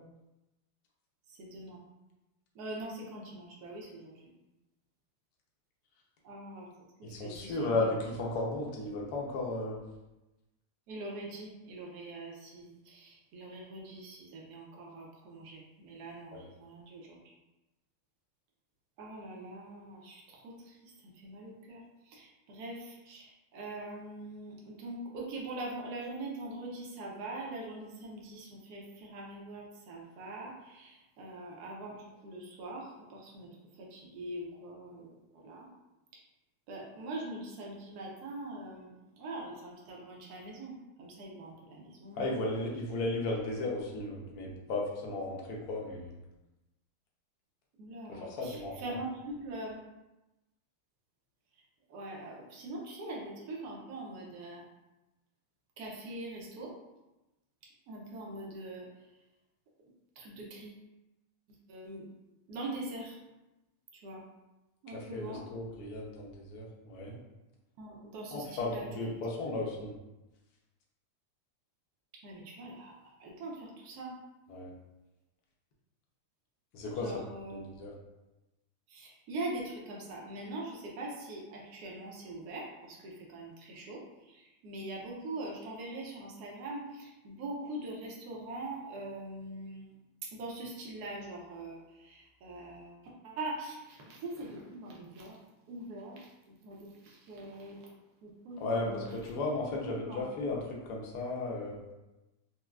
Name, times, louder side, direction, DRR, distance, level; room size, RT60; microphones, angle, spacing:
voice 1, 1.3-1.8 2.5-4.1 6.2-6.7 7.0-7.8 10.9-17.1 19.0-21.8 22.1-33.5 33.8-35.7 36.7-42.4 47.8-49.8 51.9-54.6 55.8-56.7 57.9-58.9 60.2-60.8 61.7-62.0 62.5-63.2 64.0-64.2 64.8-65.4 67.8-69.1 72.2-74.1 77.0-77.7 78.9-89.9 90.3-93.0 93.2-95.4 95.7-96.3 96.6-97.8 98.2-99.1 99.7-100.2, right 2 dB, 80° right, -2 dB, 0.9 m, -43 dB
voice 2, 7.0-9.8 16.3-16.4 42.1-46.2 48.1-49.0 64.9-67.2 68.3-69.9 74.5-74.7 76.7-77.2 77.5-77.9 98.6-101.8, left 2 dB, 85° left, -2 dB, 0.8 m, -35 dB
4.2 x 2.2 x 2.3 m, 1.0 s
omnidirectional pair, 2.4 m